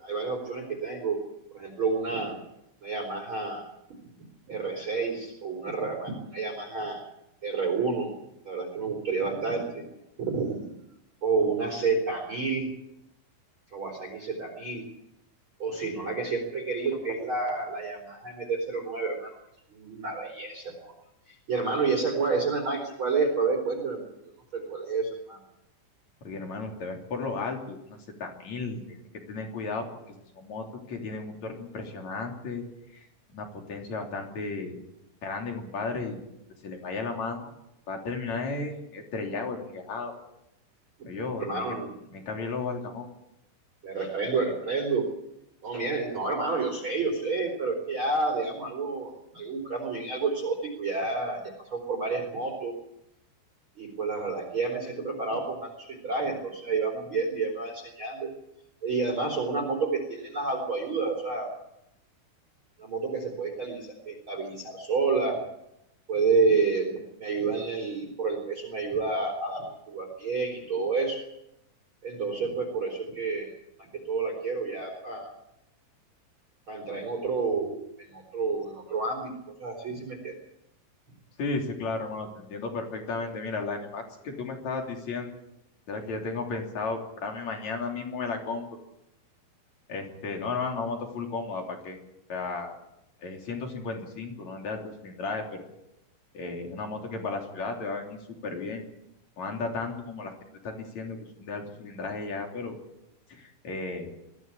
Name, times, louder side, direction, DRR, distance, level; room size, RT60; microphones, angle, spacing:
voice 1, 0.0-1.2 1.5-2.4 2.8-3.7 4.5-7.0 7.4-8.1 8.4-9.8 10.2-10.6 11.2-12.7 13.7-14.8 15.6-19.4 19.7-20.9 21.3-24.0 24.5-25.4 41.4-41.9 43.8-45.0 45.6-52.7 53.8-58.3 58.8-61.5 62.8-65.4 66.1-71.2 72.0-73.5 73.8-75.3 76.7-79.3 79.6-80.3, right 4 dB, 25° right, 1 dB, 4.0 m, -29 dB
voice 2, 26.2-29.0 29.3-32.6 32.9-33.1 33.3-34.7 35.2-36.2 36.6-37.5 37.9-40.1 41.0-41.7 42.1-43.1 68.9-69.0 81.4-85.3 85.9-88.8 89.9-92.0 92.3-92.8 93.2-95.6 96.3-98.9 99.4-100.3 100.6-102.8 103.3-104.1, left 3 dB, 40° left, 2 dB, 3.8 m, -34 dB
23.0 x 15.0 x 8.5 m, 0.85 s
omnidirectional pair, 5.8 m